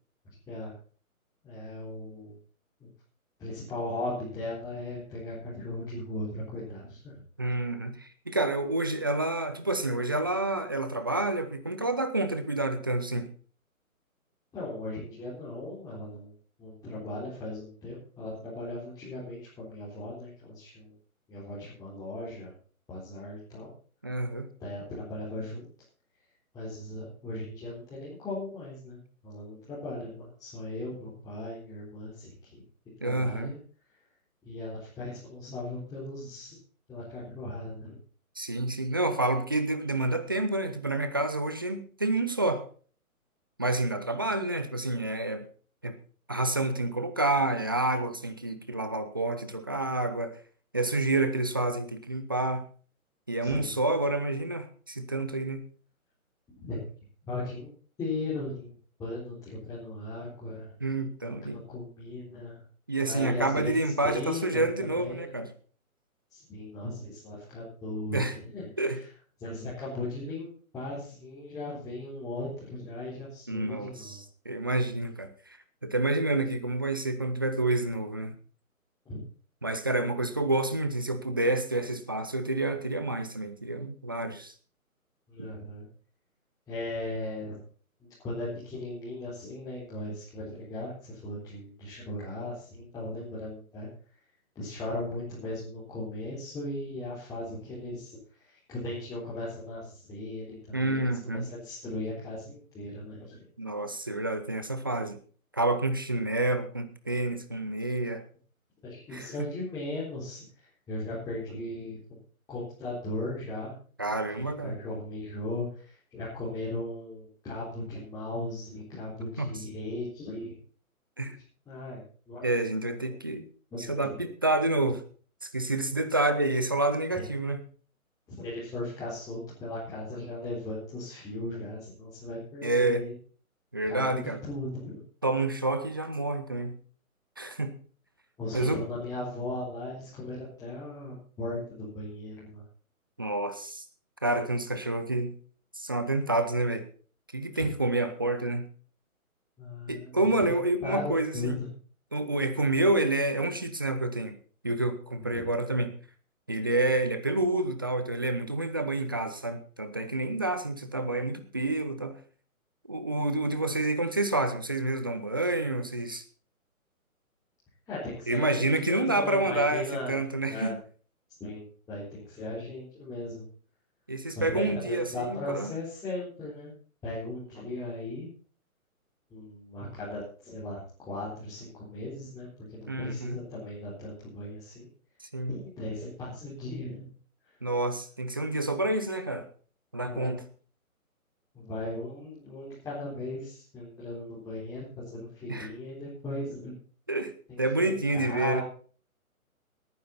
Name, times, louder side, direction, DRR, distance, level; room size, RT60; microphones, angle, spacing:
voice 1, 1.4-2.3 2.8-2.9 3.4-7.2 14.5-16.3 16.6-20.9 21.3-22.5 22.9-23.7 24.6-25.7 26.5-32.6 33.0-33.6 34.4-36.6 36.9-38.0 53.4-53.7 56.6-56.8 57.3-57.7 58.0-58.7 59.0-60.7 61.2-62.6 63.0-65.4 66.3-69.0 69.4-74.2 79.1-79.2 85.3-85.9 86.7-87.6 88.0-93.9 94.5-103.5 108.8-110.4 110.9-112.0 112.5-113.7 114.4-120.5 121.3-121.4 121.7-122.5 123.0-123.2 123.7-124.1 127.1-127.2 128.3-133.1 133.8-135.0 138.4-142.6 147.5-147.7 149.6-150.5 150.8-151.7 155.2-155.5 167.9-170.2 170.5-170.8 171.4-173.4 174.3-176.7 177.0-178.3 179.3-184.9 185.5-187.1 190.0-190.4 191.5-196.7 197.5-198.6, left 2 dB, 10° left, -10 dB, 4.1 m, -37 dB
voice 2, 7.4-13.3 24.0-24.5 33.0-33.5 38.4-42.6 43.6-45.4 45.8-46.0 46.3-50.4 50.7-52.6 53.3-55.6 60.8-61.6 62.9-65.5 68.1-68.3 68.8-69.0 73.5-75.3 75.8-78.4 79.6-84.5 100.7-101.5 103.6-105.2 105.5-108.2 109.1-109.3 114.0-114.8 119.4-119.5 121.2-121.4 122.4-123.4 123.8-125.0 125.4-127.6 132.6-133.0 133.7-134.4 135.2-136.8 137.4-137.7 138.5-138.8 143.2-143.8 144.2-145.3 145.7-146.9 147.3-148.7 149.9-151.6 152.1-154.3 154.6-155.9 156.5-162.2 162.9-166.2 168.3-170.7 174.1-175.7 182.9-183.4 185.2-185.5 187.6-189.5 189.9-190.4 195.5-195.7 197.1-197.3 197.6-198.6, right 2 dB, 15° right, 11 dB, 0.5 m, -28 dB
19.0 x 9.5 x 4.2 m, 0.42 s
figure-of-eight pair, 145°, 43 cm